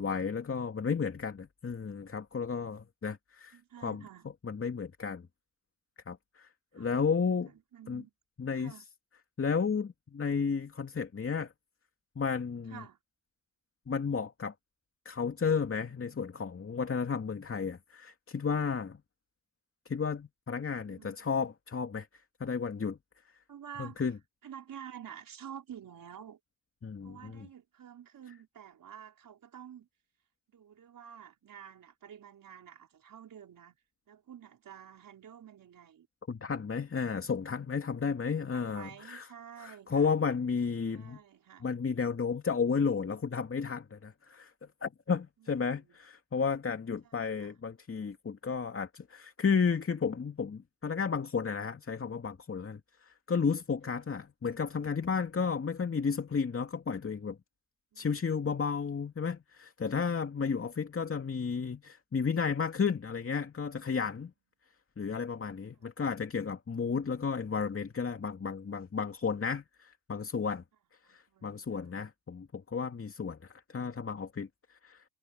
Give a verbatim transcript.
ไว้แล้วก็มันไม่เหมือนกันนะเออครับก็แล้วก็นะคใช่วามค่ะมันไม่เหมือนกันครับค่ะแล้วในค่ะแล้วในคอนเซปต์เนี้ยมันค่ะมันเหมาะกับ culture ไหมในส่วนของวัฒนธรรมเมืองไทยอ่ะคิดว่าคิดว่าพนักงานเนี่ยจะชอบชอบไหมถ้าได้วันหยุดเพราะว่าเพิ่มขึ้นพนักงานอะชอบอยู่แล้วอืเพราะว่าได้หยุดมเพิ่มขึ้นแต่ว่าเขาก็ต้องดูด้วยว่างานอะปริมาณงานอะอาจจะเท่าเดิมนะแล้วคุณอะจะ handle มันยังไงคุณทันไหมอ่าส่งทันไหมทำได้ไหมอ่า ทันไหมใช่เพราะค่ะว่ามันมีใช่ค่ะมันมีแนวโน้มจะโอเวอร์โหลดแล้วคุณทำไม่ทันนะนะ อืใช่ไหมมเพราะว่าการหยุดใช่ไปค่ะบางทีคุณก็อาจจะคือคือผมผมพนักงานบางคนนะฮะใช้คำว่าบางคนแล้วกันก็ lose focus อ่ะเหมือนกับทำงานที่บ้านก็ไม่ค่อยมี discipline เนาะก็ปล่อยตัวเองแบบอืชิลๆมเบาๆใช่ไหมแต่ถ้ามาอยู่ออฟฟิศก็จะมีมีวินัยมากขึ้นอะไรเงี้ยก็จะขยันหรืออะไรประมาณนี้มันก็อาจจะเกี่ยวกับ mood แล้วก็ environment ก็ได้บางบางบางบางคนนะบางส่วนค่ะบางส่วนนะผมผมก็ว่ามีส่วนนะถ้าถ้ามาออฟฟิศ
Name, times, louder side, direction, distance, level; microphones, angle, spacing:
voice 1, 0.0-3.6 3.8-4.0 4.4-5.3 6.1-6.5 6.7-7.5 7.9-8.0 8.4-8.7 9.4-11.5 12.2-12.8 13.9-14.5 15.0-19.0 19.9-22.1 22.4-23.0 23.8-24.1 26.8-27.5 36.3-39.3 39.6-41.2 41.6-44.5 44.8-57.4 58.0-64.3 65.0-70.6 71.1-75.0, left 5 dB, 40° left, 2.5 m, -33 dB
voice 2, 3.5-4.3 6.7-7.0 7.3-8.1 8.6-8.9 12.7-13.0 20.9-21.4 23.5-24.1 24.4-26.4 27.0-29.9 30.5-33.8 34.1-36.1 38.5-40.1 40.9-41.7 45.4-46.0 47.0-47.6 53.8-54.0 57.9-58.8 65.7-65.9 71.0-71.9, right 9 dB, 65° right, 5.1 m, -50 dB
cardioid pair, 65°, 35 cm